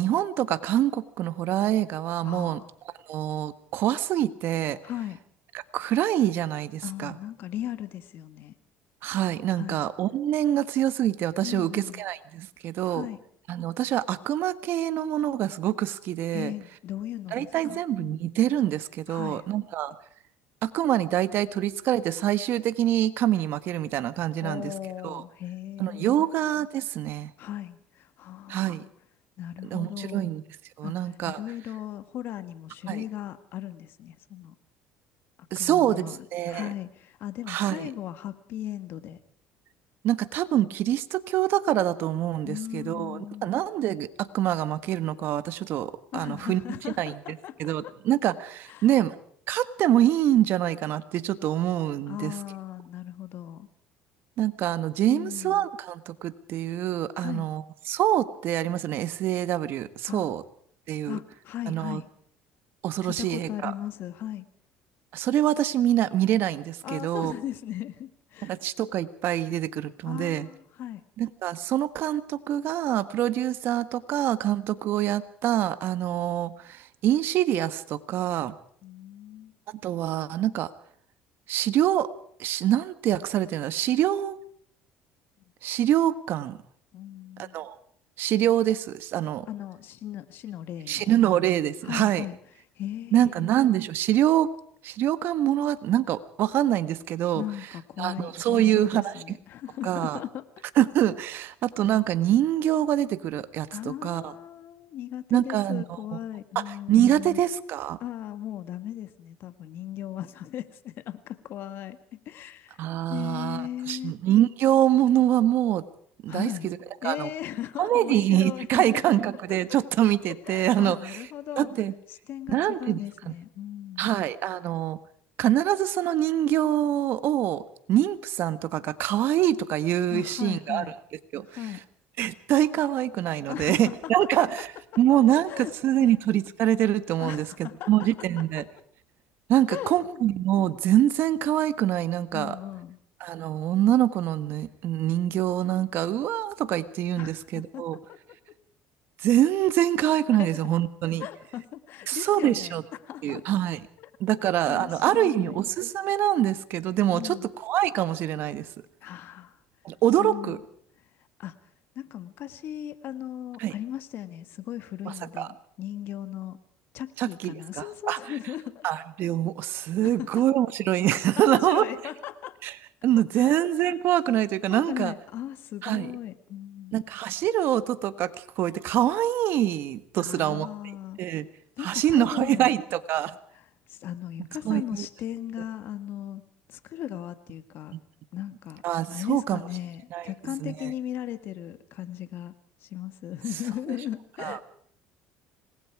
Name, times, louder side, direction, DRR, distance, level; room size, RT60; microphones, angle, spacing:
voice 1, 0.0-2.6 3.1-4.8 5.7-7.1 9.0-13.1 13.5-16.5 17.3-19.9 20.6-24.7 25.0-25.2 25.8-27.3 28.5-28.8 29.7-30.4 30.8-31.4 32.9-33.0 35.5-36.7 37.5-37.9 40.0-46.6 47.0-49.1 49.5-52.3 54.4-60.4 60.9-61.2 61.7-62.0 62.8-63.7 65.1-67.3 68.4-70.5 71.2-78.6 79.7-80.7 81.5-82.1 82.4-84.4 85.6-86.6 87.5-87.8 88.2-89.5 90.9-92.2 93.1-94.5 94.8-97.4 98.0-99.1 99.8-100.2 100.8-103.7 104.0-104.3 105.3-105.8 106.5-108.0 112.8-115.8 116.2-116.8 117.0-117.3 117.8-121.2 121.6-121.9 122.5-123.0 124.0-125.0 125.4-127.6 127.9-130.8 131.3-131.4 132.2-134.7 135.0-138.6 139.5-142.5 143.2-148.0 149.2-151.3 152.1-152.8 153.2-153.8 154.2-158.7 159.8-160.6 163.6-163.7 165.4-165.5 167.2-168.2 168.8-171.9 172.6-172.7 173.0-175.1 175.8-176.1 176.9-180.7 181.2-181.5 181.8-183.3 184.6-185.1 187.9-188.0 188.8-189.6 190.1-190.2 190.6-190.9 194.4-194.6, right 12 dB, 60° right, 13 dB, 1.5 m, -25 dB
voice 2, 2.2-2.7 4.8-5.2 6.8-8.5 9.5-9.8 11.4-12.0 12.8-13.2 16.3-18.2 19.1-19.5 24.4-26.3 27.4-28.9 29.4-30.3 30.8-34.5 35.6-39.2 42.5-43.5 46.1-47.6 47.8-47.9 48.7-48.9 52.1-53.7 55.1-55.7 57.2-57.5 60.1-60.3 61.1-62.0 63.0-64.5 66.8-68.6 70.1-71.0 78.8-79.6 86.9-87.6 89.5-91.1 91.8-92.4 92.8-93.5 97.3-100.5 103.7-107.4 108.0-112.0 112.3-114.2 116.3-116.7 117.0-119.0 119.5-119.8 120.5-121.7 122.1-124.2 130.1-131.0 131.5-131.8 133.5-134.5 135.1-135.2 135.5-135.7 136.0-136.2 137.2-138.1 138.4-138.6 139.7-140.2 142.3-143.0 147.2-148.2 150.3-150.5 151.2-153.5 154.0-154.4 154.7-155.6 157.1-157.5 159.0-159.6 160.2-160.6 161.4-161.5 162.0-166.6 166.9-168.9 170.0-170.5 171.4-172.6 173.3-173.6 174.7-177.0 180.2-181.2 181.8-182.8 183.9-186.4 186.7-187.9 188.3-188.8 189.1-192.5 192.8-194.6, left 12 dB, 60° left, 12 dB, 1.8 m, -37 dB
26.5 x 20.0 x 4.8 m, 0.62 s
supercardioid pair, 90°, 4 cm